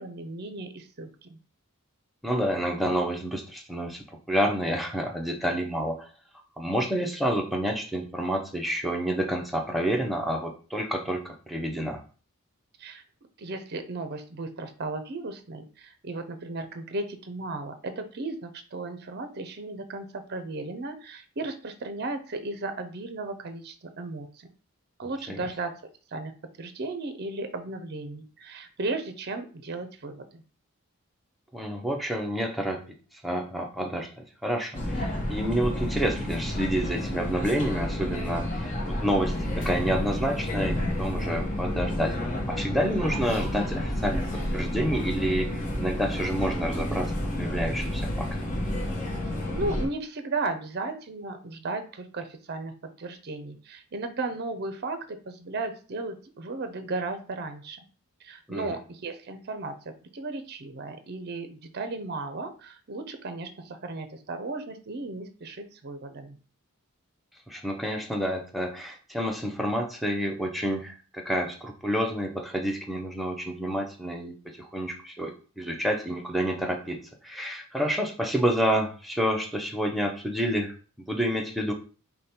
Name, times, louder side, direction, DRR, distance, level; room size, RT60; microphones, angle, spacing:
voice 1, 0.0-1.4 12.8-13.0 13.4-24.5 25.0-25.7 26.1-30.4 49.5-52.7 53.0-57.8 58.2-66.4, right 2 dB, 45° right, 9 dB, 0.6 m, -35 dB
voice 2, 2.2-6.1 6.6-12.0 25.3-25.5 31.5-32.8 33.1-38.7 39.0-42.2 42.5-44.2 44.5-47.1 47.4-48.4 58.5-58.7 67.5-81.7, equal, ahead, 1 dB, 0.6 m, -29 dB
sound 1, 34.7-49.9, left 1 dB, 35° left, 0.9 m, -30 dB
5.0 x 2.2 x 4.3 m, 0.38 s
head